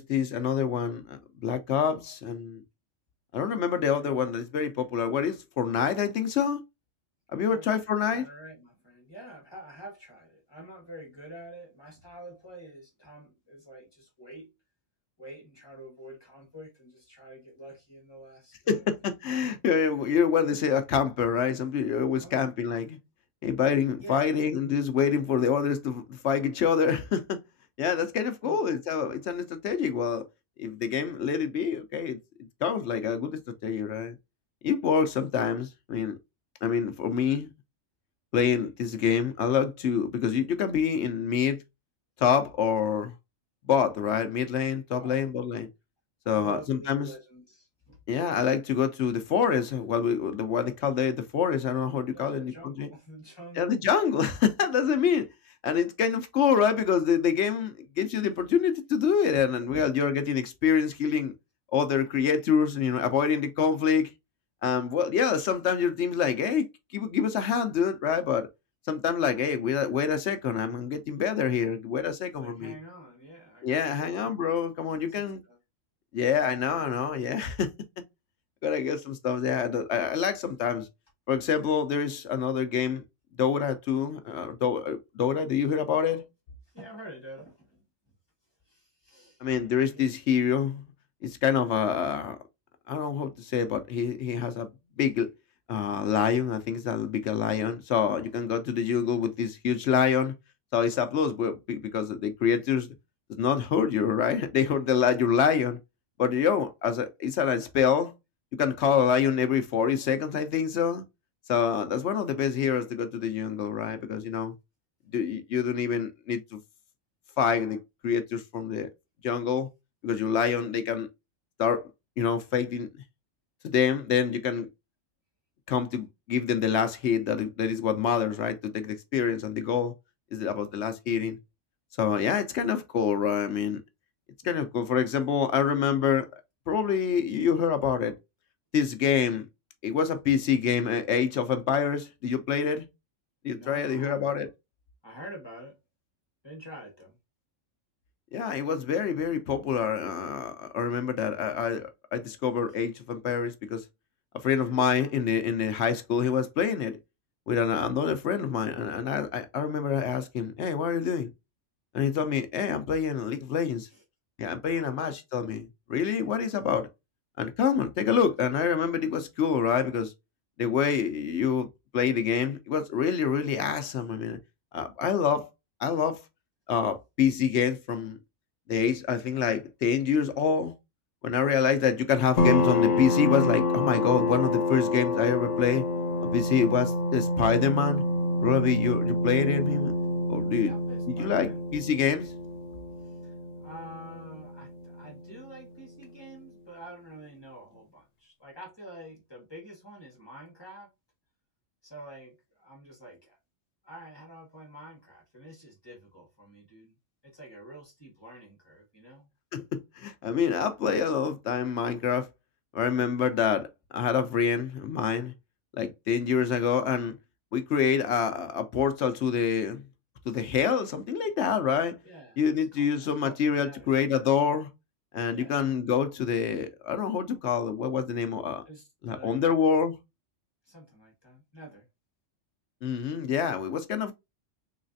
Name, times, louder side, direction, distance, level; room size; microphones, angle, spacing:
voice 1, 0.0-2.6 3.3-6.6 7.3-8.2 18.7-23.0 23.4-27.4 27.8-30.2 30.6-32.2 32.6-34.1 34.6-36.1 36.6-37.5 38.3-41.6 42.2-43.1 43.7-45.7 46.3-47.1 48.1-52.9 53.6-55.3 55.6-61.3 61.7-64.1 64.6-66.7 66.9-68.5 68.9-72.7 73.6-75.4 76.1-77.7 78.6-80.9 81.3-83.0 83.4-86.3 89.4-90.8 91.2-92.4 92.9-94.7 95.0-95.3 95.7-100.3 100.7-102.9 103.3-105.8 106.2-108.1 108.6-111.0 111.5-114.5 115.1-116.6 117.4-118.9 119.2-119.7 120.0-121.1 121.6-121.9 122.2-122.9 123.6-124.7 125.7-129.9 130.3-131.4 132.0-133.8 134.4-136.3 136.7-138.1 138.7-139.5 139.8-142.8 143.4-144.5 148.3-153.8 154.4-157.0 157.5-161.3 161.9-163.9 164.4-166.9 167.4-170.1 170.6-171.7 171.9-174.4 174.7-175.5 175.8-176.2 176.7-178.2 178.7-180.7 181.2-185.9 186.2-188.0 188.4-189.9 190.3-190.7 191.2-192.3 209.5-212.3 212.7-213.7 213.9-215.3 215.8-217.2 217.5-219.8 220.3-222.0 222.4-224.7 225.1-228.6 229.0-229.9 232.8-234.1, left 7 dB, 70° left, 0.9 m, -26 dB
voice 2, 7.4-14.5 15.2-19.4 22.2-22.4 24.0-24.4 28.4-28.6 44.9-45.2 46.2-48.0 52.1-53.9 59.3-59.4 59.7-59.9 72.4-74.4 75.0-75.6 86.7-87.8 88.7-89.4 89.9-90.1 143.5-144.4 145.0-145.8 146.4-147.2 163.9-164.0 164.7-164.9 190.6-191.7 193.2-200.9 201.8-203.4 203.8-206.9 207.2-209.3 220.3-220.4 222.0-223.9 225.3-225.6 228.6-229.6 230.6-231.8, right 1 dB, 20° left, 1.6 m, -47 dB
sound 1, 182.4-195.6, left 2 dB, 55° left, 0.4 m, -28 dB
3.9 x 3.2 x 2.5 m
omnidirectional pair, 1.3 m